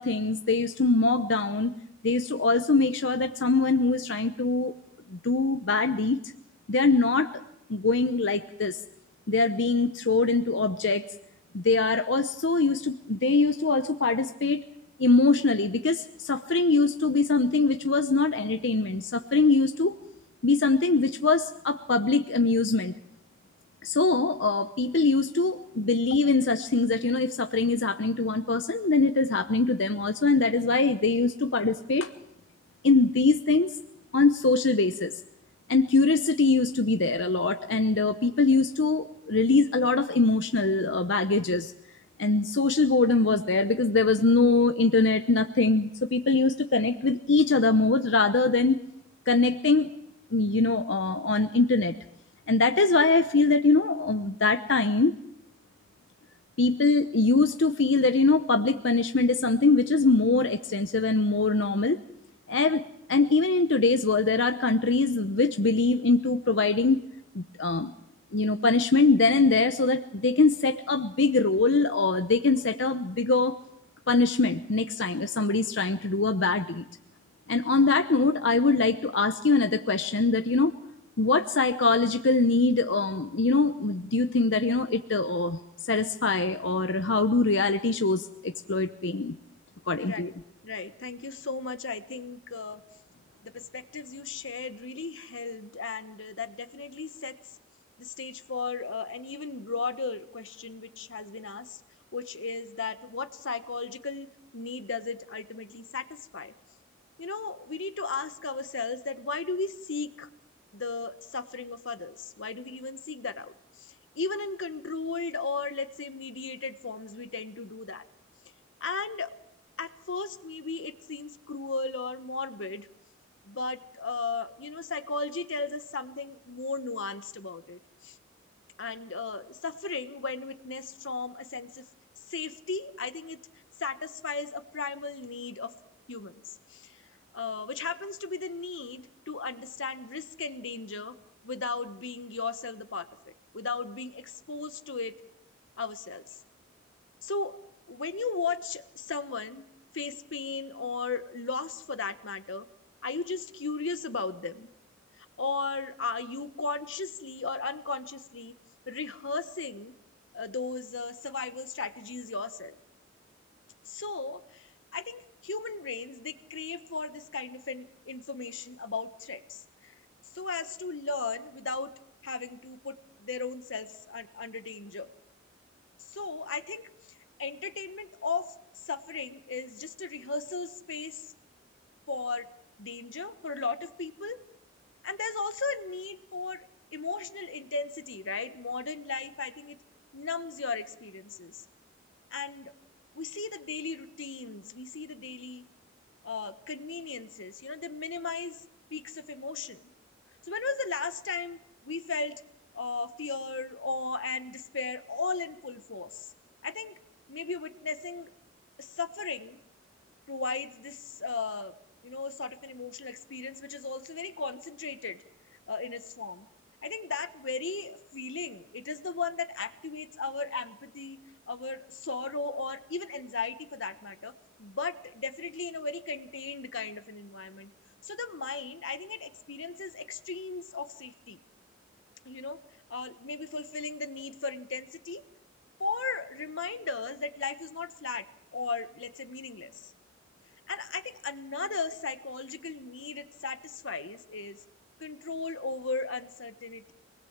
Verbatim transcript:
things. They used to mock down. They used to also make sure that someone who is trying to do bad deeds, they are not going like this. They are being thrown into objects. They are also used to they used to also participate emotionally, because suffering used to be something which was not entertainment. Suffering used to be something which was a public amusement. So uh, people used to believe in such things, that you know, if suffering is happening to one person, then it is happening to them also, and that is why they used to participate in these things on social basis. And curiosity used to be there a lot, and uh, people used to release a lot of emotional uh, baggages. And social boredom was there because there was no internet, nothing, so people used to connect with each other more rather than connecting, you know, uh, on internet. And that is why I feel that, you know, um, that time people used to feel that, you know, public punishment is something which is more extensive and more normal. And, and even in today's world, there are countries which believe into providing um, you know, punishment then and there, so that they can set a big role, or they can set a bigger punishment next time if somebody is trying to do a bad deed. And on that note, I would like to ask you another question, that, you know, what psychological need, um, you know, do you think that, you know, it uh, satisfy, or how do reality shows exploit pain, according to Right, you? right. Thank you so much. I think uh, the perspectives you shared really helped, and uh, that definitely sets the stage for uh, an even broader question which has been asked, which is that what psychological need does it ultimately satisfy? You know, we need to ask ourselves that why do we seek the suffering of others? Why do we even seek that out? Even in controlled or let's say mediated forms, we tend to do that. And at first, maybe it seems cruel or morbid, but uh, you know, psychology tells us something more nuanced about it. And uh, suffering, when witnessed from a sense of safety, I think it satisfies a primal need of humans, uh, which happens to be the need to understand risk and danger without being yourself the part of it, without being exposed to it ourselves. So, when you watch someone face pain or loss for that matter, are you just curious about them? Or are you consciously or unconsciously rehearsing uh, those uh, survival strategies yourself? So, I think human brains, they crave for this kind of an information about threats, so as to learn without having to put their own selves un- under danger. So I think entertainment of suffering is just a rehearsal space for danger for a lot of people. And there's also a need for emotional intensity, right? Modern life, I think it numbs your experiences. And we see the daily routines, we see the daily uh, conveniences, you know, they minimize peaks of emotion. So, when was the last time we felt uh, fear, awe, and despair all in full force? I think maybe witnessing suffering provides this, uh, you know, sort of an emotional experience which is also very concentrated uh, in its form. I think that very feeling, it is the one that activates our empathy, our sorrow, or even anxiety for that matter, but definitely in a very contained kind of an environment. So the mind, I think it experiences extremes of safety, you know, uh, maybe fulfilling the need for intensity, for reminders that life is not flat or let's say meaningless. And I think another psychological need it satisfies is control over uncertainty.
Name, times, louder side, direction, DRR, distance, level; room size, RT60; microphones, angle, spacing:
voice 1, 0.0-1.8 2.0-4.7 5.1-6.2 6.7-7.3 7.7-8.8 9.3-11.0 11.5-14.6 15.0-19.9 20.4-22.9 23.8-32.1 32.8-33.7 34.1-35.1 35.7-41.7 42.2-48.8 49.3-49.9 50.3-51.9 52.5-55.1 56.6-62.0 62.5-62.8 63.1-67.0 67.3-67.9 68.3-73.6 74.1-76.8 77.5-80.7 81.2-85.6 85.9-89.4 89.9-90.3, left 3 dB, 70° left, 8 dB, 0.9 m, -23 dB
voice 2, 90.0-90.3 90.6-92.8 93.4-97.3 98.0-101.8 102.1-104.3 104.5-106.0 106.3-106.5 107.2-110.3 110.7-113.5 113.8-118.0 118.8-119.3 119.8-122.9 123.4-128.2 128.8-131.8 132.3-133.4 133.8-135.7 136.1-136.9 137.3-141.1 141.4-145.1 145.8-146.2 147.2-147.6 147.9-149.6 149.9-152.6 153.0-154.7 155.2-158.5 158.9-159.9 160.3-162.8 163.9-169.9 170.3-171.9 172.2-175.1 176.1-176.9 177.4-178.5 178.9-181.2 182.1-182.5 182.8-184.4 185.0-186.7 186.9-189.8 190.1-191.5 192.3-192.7 193.2-195.6 196.2-198.6 198.9-199.8 200.5-201.6 201.8-202.3 202.7-206.2 206.6-206.9 207.3-208.3 208.8-209.6 210.3-211.7 212.0-215.2 215.7-216.5 216.8-221.2 221.5-224.3 224.6-227.7 228.0-231.4 232.2-232.6 232.9-235.2 235.8-238.2 238.5-239.9 240.7-244.6 245.0-246.9, left 4 dB, 90° left, 11 dB, 1.3 m, -36 dB
26.5 x 20.0 x 7.4 m, 0.79 s
head